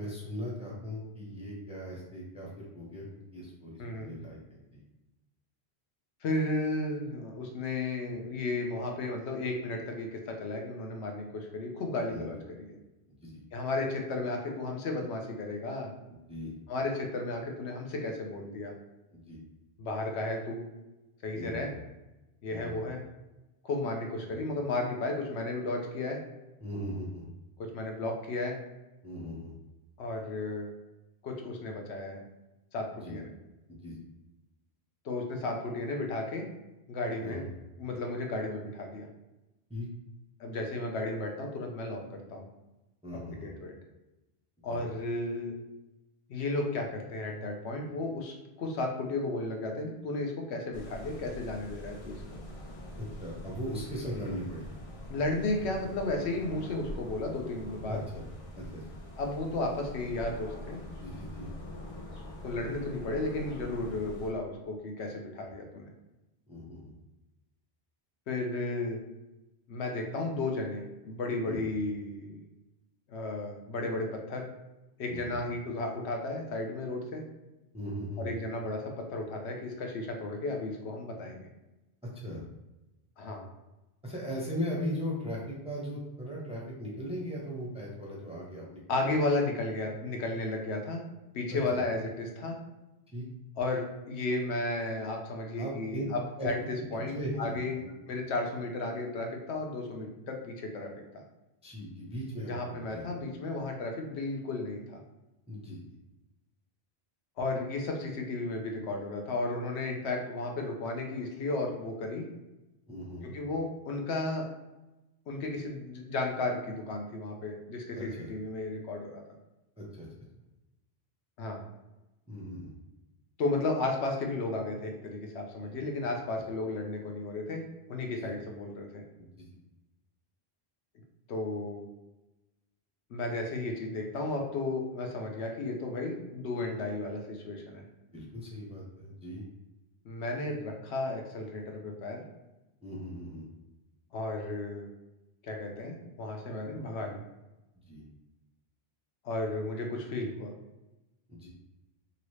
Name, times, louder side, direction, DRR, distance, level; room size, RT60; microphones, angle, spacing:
voice 1, 0.0-3.1 3.3-4.8 12.1-12.2 13.1-13.4 16.1-16.5 19.1-19.4 21.3-21.6 22.5-22.7 26.6-27.2 29.0-29.5 32.9-33.2 33.7-34.0 37.2-37.5 39.7-39.9 43.0-43.5 44.7-44.8 53.0-54.7 57.9-58.2 58.6-58.8 61.0-61.5 63.9-64.0 66.5-66.9 71.4-71.6 75.1-75.4 77.7-78.3 82.1-82.4 84.0-88.8 91.5-91.8 93.1-93.3 95.6-96.0 96.4-97.9 101.6-103.1 105.5-106.0 112.9-113.3 117.9-118.3 119.8-120.1 122.3-122.7 125.6-125.7 128.2-128.3 129.2-129.5 138.1-139.4 142.8-143.5 146.6-146.7 147.9-148.0 151.3-151.5, equal, 10° right, -4 dB, 0.4 m, -39 dB
voice 2, 3.8-4.1 6.2-12.7 13.5-15.9 16.7-18.7 19.8-20.7 21.2-21.7 22.4-23.0 23.6-26.2 27.6-28.6 30.0-30.7 31.2-32.2 32.7-33.2 35.0-36.5 36.9-37.4 37.8-39.1 40.4-42.5 43.4-43.7 44.6-45.5 46.3-52.1 55.1-58.0 59.2-60.8 62.4-65.9 68.3-69.0 69.7-72.4 73.1-74.5 75.0-77.2 78.2-81.5 83.2-83.5 88.9-91.0 91.3-92.6 93.6-100.9 102.5-105.0 107.4-112.2 113.2-114.5 115.3-119.2 121.4-121.6 123.4-127.6 127.9-129.0 131.3-131.9 133.1-137.8 140.0-142.2 144.1-144.9 145.4-147.2 149.2-150.5, left 2 dB, 85° left, 2 dB, 0.9 m, -34 dB
sound 1, 50.7-64.3, left 1 dB, 45° left, 0.5 m, -44 dB
2.9 x 2.6 x 3.0 m, 0.99 s
omnidirectional pair, 1.1 m